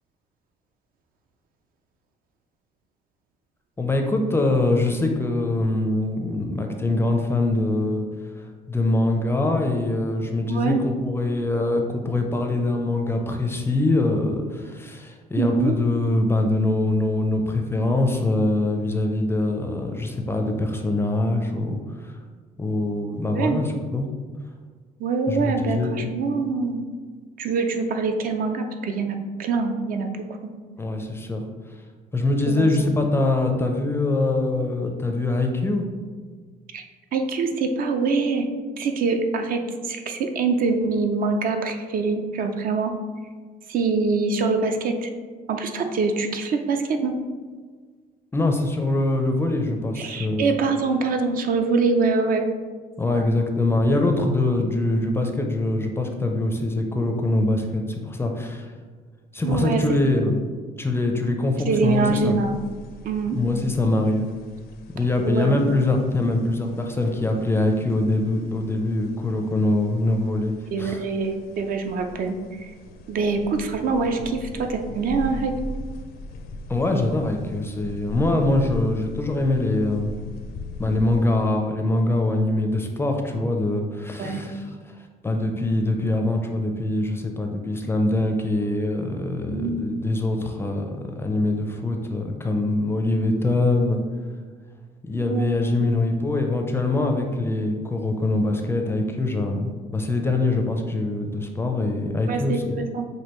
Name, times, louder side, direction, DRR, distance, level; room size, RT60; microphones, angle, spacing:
voice 1, 3.8-8.1 8.4-22.1 22.6-24.1 25.3-26.1 30.8-31.4 32.1-35.8 48.3-50.5 53.0-58.7 59.3-60.4 60.8-62.4 63.3-64.3 64.9-70.5 70.8-71.0 76.7-80.1 80.8-94.0 95.0-102.8, left 2 dB, 15° left, 3 dB, 0.4 m, -23 dB
voice 2, 10.5-10.9 15.4-15.8 23.3-23.6 25.0-26.9 27.4-30.1 30.4-30.5 32.5-32.7 36.7-36.8 37.1-38.5 38.8-42.9 43.7-45.1 45.5-47.1 50.0-52.5 53.1-53.3 59.4-59.8 61.6-62.6 63.0-63.4 65.2-65.6 70.7-72.7 73.1-75.5 84.2-84.5 89.5-89.8 95.2-95.6 102.3-103.1, right 4 dB, 55° right, 5 dB, 0.5 m, -24 dB
sound 1, 61.9-81.3, left 1 dB, 65° left, 0.5 m, -40 dB
6.1 x 2.6 x 3.0 m, 1.5 s
cardioid pair, 110°, 17 cm